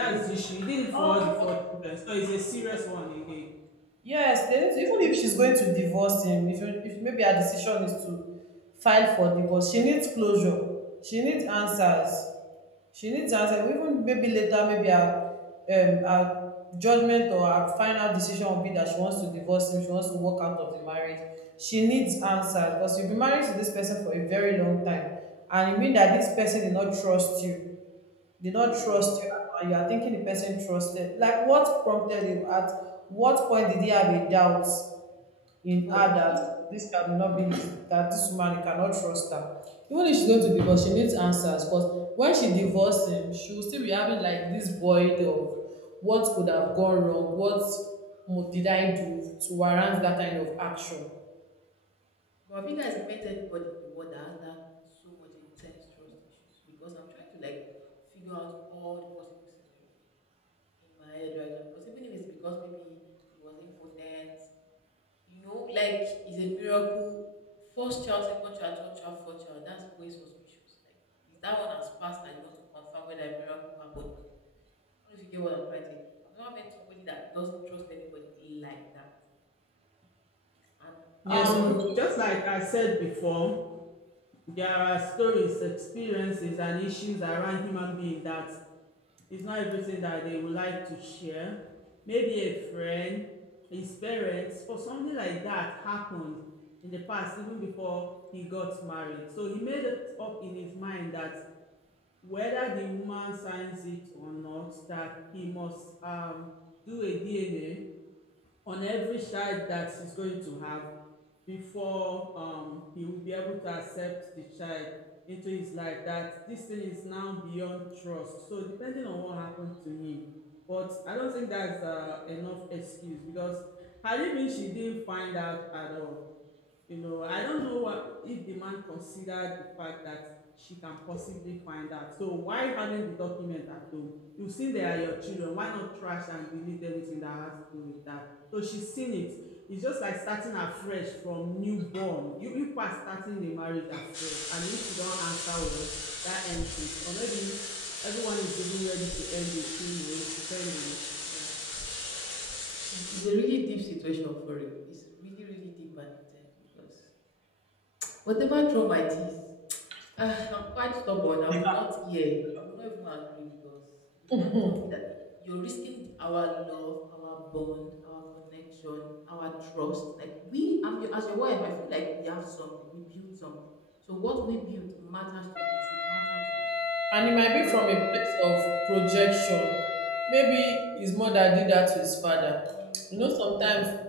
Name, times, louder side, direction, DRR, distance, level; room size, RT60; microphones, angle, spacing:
voice 1, 0.0-1.5 1.8-3.5 81.3-83.6 84.5-88.6 89.3-91.6 92.1-93.2 93.7-96.4 96.8-98.0 98.3-101.3 102.2-106.5 106.9-107.8 108.7-110.8 111.5-114.9 115.3-120.2 120.7-123.6 124.0-126.2 126.9-130.2 130.6-134.1 134.4-138.2 138.5-139.3 139.7-145.9 146.2-147.6 148.0-151.0 151.3-151.5, left 1 dB, 30° left, 0 dB, 0.5 m, -34 dB
voice 2, 0.9-1.5 3.0-3.1 4.3-4.4 28.6-29.1 35.9-36.0 52.5-54.6 55.0-55.3 55.6-56.1 56.8-57.5 58.1-59.2 61.0-61.5 61.9-63.0 63.4-64.3 65.3-67.2 67.8-70.2 71.4-74.1 75.1-76.0 76.3-79.0 80.8-81.0 81.4-81.8 105.3-105.6 131.1-131.2 152.9-156.1 156.3-156.4 156.7-156.9 158.3-159.3 160.2-163.8 164.4-165.0 165.4-173.6 174.1-175.8 176.0-176.4 177.5-177.8 182.7-183.2, left 1 dB, 60° left, 1 dB, 1.0 m, -34 dB
voice 3, 4.1-8.2 8.8-10.6 11.0-12.2 13.0-15.1 15.7-16.3 16.7-21.2 21.6-25.0 25.5-27.6 28.4-32.6 33.1-34.8 35.6-36.3 36.7-39.4 39.9-41.9 42.2-45.5 46.0-47.8 48.3-49.2 49.5-51.0 81.2-81.6 159.9-160.0 164.3-164.8 177.1-178.0 178.4-178.6 178.9-179.7 180.3-182.6 183.1-183.9, right 2 dB, 30° right, 2 dB, 0.7 m, -25 dB
sound 1, 144.1-153.2, left 2 dB, 80° left, 1.5 m, -37 dB
Wind instrument woodwind instrument, 175.5-180.9, left 4 dB, 10° left, 0.8 m, -31 dB
5.8 x 4.5 x 4.0 m, 1.2 s
head